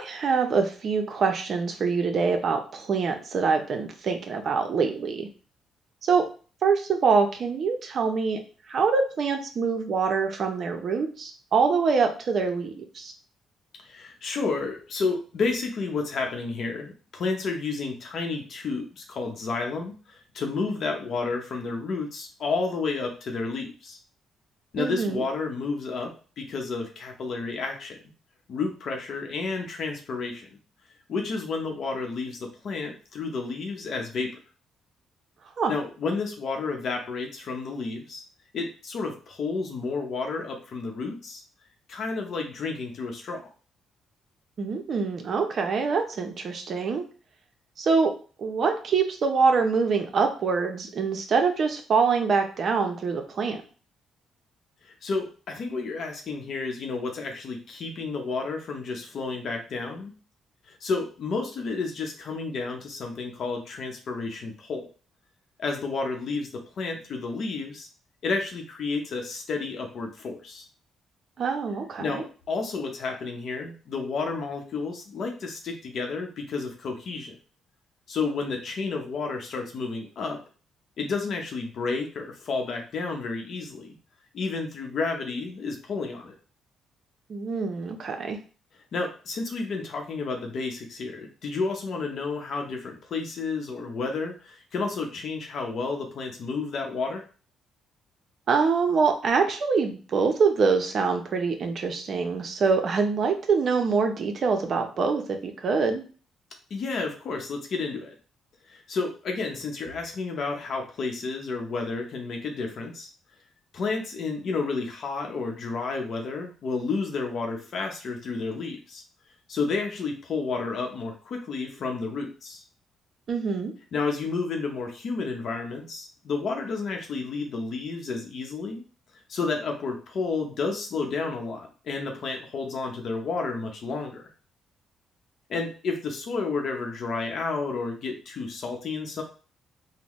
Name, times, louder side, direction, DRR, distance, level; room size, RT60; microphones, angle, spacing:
voice 1, 0.0-5.3 6.1-6.3 6.6-8.4 8.7-13.1 24.8-25.2 35.6-35.7 44.6-47.0 47.8-48.1 48.4-53.6 71.4-72.2 87.3-88.4 98.5-106.1 123.3-123.7, right 5 dB, 55° right, 5 dB, 0.7 m, -25 dB
voice 2, 13.8-24.0 24.7-28.0 28.5-30.6 31.1-34.3 35.7-38.2 38.5-41.4 41.9-43.4 54.8-60.1 60.7-64.9 65.6-67.9 68.2-70.6 72.0-77.4 78.1-80.4 81.0-83.9 84.3-86.3 88.9-97.2 106.7-108.1 108.7-113.1 113.7-119.0 119.5-122.6 123.9-128.8 129.3-134.2 135.5-139.2, left 4 dB, 60° left, 2 dB, 0.7 m, -31 dB
3.8 x 2.1 x 3.0 m, 0.37 s
cardioid pair, 90°, 0 cm